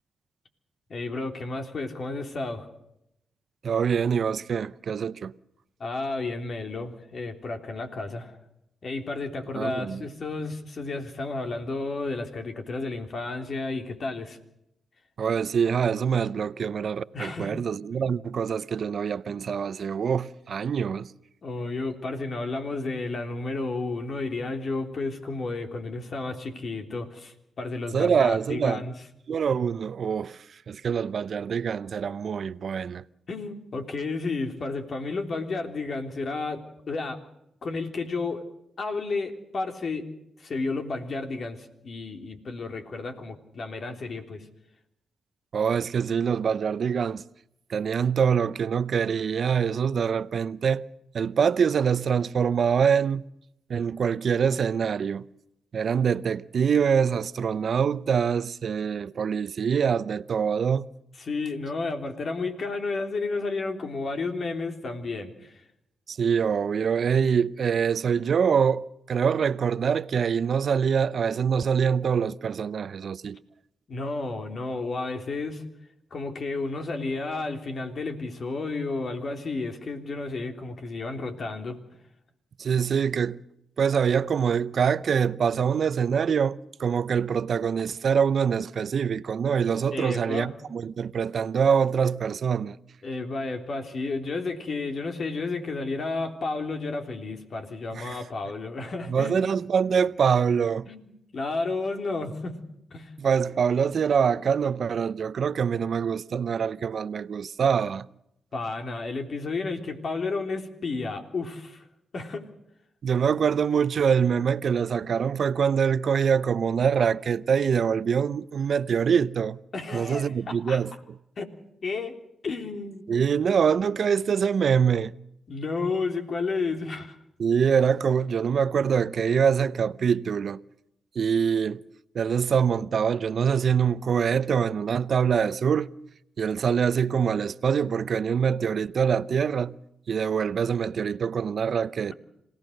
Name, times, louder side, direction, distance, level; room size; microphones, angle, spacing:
voice 1, 0.9-2.7 5.8-8.4 8.8-14.4 17.1-17.5 21.4-28.9 33.3-37.2 37.6-38.4 38.8-40.1 40.4-44.4 61.2-65.6 73.9-75.6 76.1-81.8 89.9-90.5 93.0-99.5 100.9-102.6 102.9-103.1 108.5-111.8 112.1-112.4 119.7-120.8 121.4-121.5 121.8-122.1 122.4-123.1 125.5-127.2, left 3 dB, 55° left, 3.4 m, -32 dB
voice 2, 3.6-5.3 9.5-10.1 15.2-21.1 27.9-28.8 29.3-30.4 30.7-33.0 45.5-47.2 47.7-50.8 51.1-53.2 53.7-55.3 55.7-60.9 66.1-73.4 82.6-83.4 83.8-92.8 97.9-98.2 99.1-100.9 103.2-108.1 113.0-119.6 119.9-120.9 123.1-125.1 127.4-130.6 131.2-131.8 132.1-135.9 136.4-139.7 140.1-142.1, right 7 dB, 65° right, 0.7 m, -24 dB
26.5 x 17.5 x 6.6 m
supercardioid pair, 50°, 0 cm